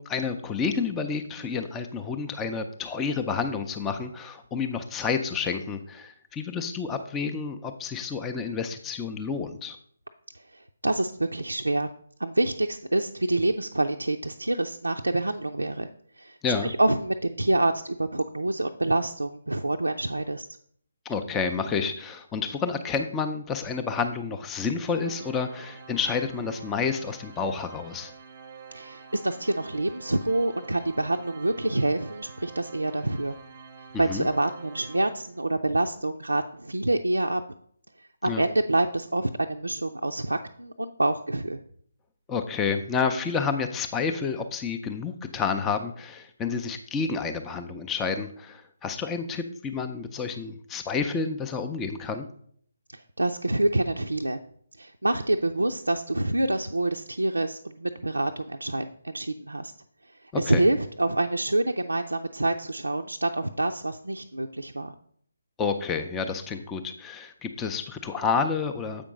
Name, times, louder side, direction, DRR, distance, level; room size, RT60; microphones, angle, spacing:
voice 1, 0.0-9.8 16.4-16.7 21.1-28.1 33.9-34.3 38.3-38.4 42.3-52.3 60.5-60.6 65.6-69.0, left 5 dB, 10° left, 6 dB, 0.5 m, -29 dB
voice 2, 10.3-11.9 12.2-15.9 16.2-20.5 28.7-33.4 34.0-37.4 38.2-41.6 52.9-54.4 54.8-59.7 60.3-64.9, right 2 dB, 80° right, 4 dB, 0.4 m, -27 dB
Organ, 24.9-35.7, right 6 dB, 30° right, 0.7 m, -47 dB
7.5 x 5.2 x 5.0 m, 0.62 s
figure-of-eight pair, 145°, 0 cm